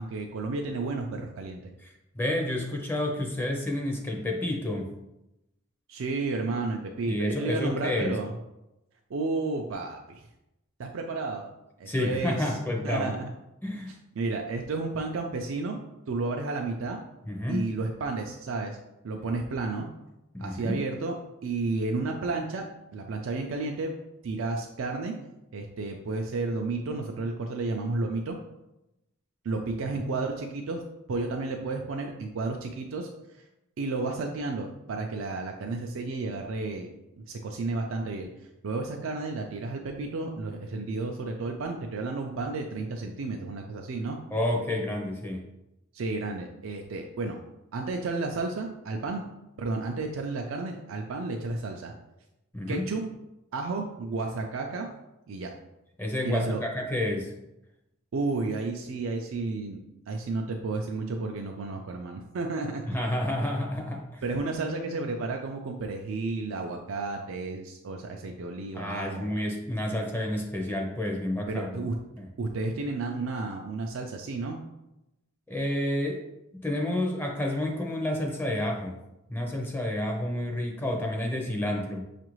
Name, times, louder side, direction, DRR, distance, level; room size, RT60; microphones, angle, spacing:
voice 1, 0.0-1.6 5.9-8.3 9.1-10.2 10.8-11.5 11.8-12.6 12.8-13.3 14.2-15.8 16.1-17.0 17.5-18.8 19.0-19.9 20.4-21.2 21.4-22.7 22.9-23.9 24.2-25.1 25.5-28.4 29.4-30.8 31.1-33.1 33.3-33.4 33.8-36.9 37.2-38.3 38.6-44.2 45.9-47.4 47.7-49.2 49.6-51.9 52.7-53.0 53.5-54.9 55.3-55.5 56.2-56.6 58.1-59.8 60.1-62.8 64.2-69.3 71.5-72.0 72.4-74.6, right 3 dB, 75° right, 2 dB, 0.4 m, -32 dB
voice 2, 1.8-4.9 7.1-8.2 11.9-13.2 13.6-13.9 17.2-17.7 20.3-20.8 29.9-30.1 44.3-45.4 52.5-52.9 56.0-57.3 62.9-64.2 68.7-71.7 72.2-72.3 75.5-76.2 76.5-79.0 79.3-82.0, left 1 dB, 10° left, 1 dB, 0.5 m, -30 dB
5.4 x 2.5 x 3.0 m, 0.91 s
head